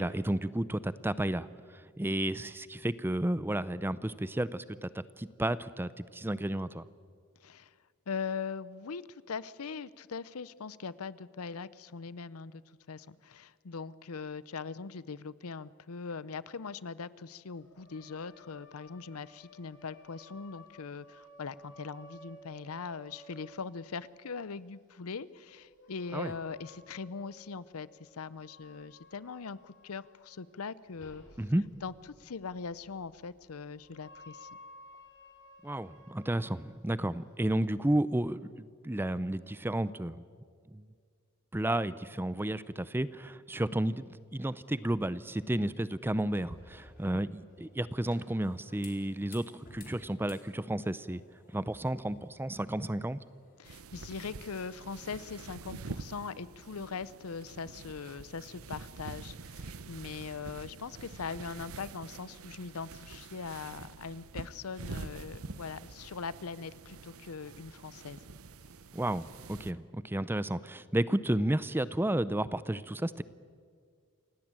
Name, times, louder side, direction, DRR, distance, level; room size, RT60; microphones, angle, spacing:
voice 1, 0.0-6.9 26.1-26.3 31.4-31.6 35.6-40.2 40.7-40.8 41.5-51.2 51.5-53.2 68.9-73.2, right 1 dB, 10° right, 16 dB, 0.5 m, -32 dB
voice 2, 7.4-7.7 8.1-31.2 31.8-31.9 32.2-34.5 37.0-37.1 47.1-47.2 53.6-68.2, left 5 dB, 80° left, 18 dB, 0.7 m, -41 dB
sound 1, 17.5-24.2 25.4-30.5 30.9-37.4, left 1 dB, 65° left, 4.4 m, -56 dB
sound 2, 44.5-53.7, left 2 dB, 40° left, 4.1 m, -57 dB
sound 3, 53.6-69.7, right 4 dB, 75° right, 0.8 m, -46 dB
27.5 x 17.5 x 8.9 m, 2.1 s
head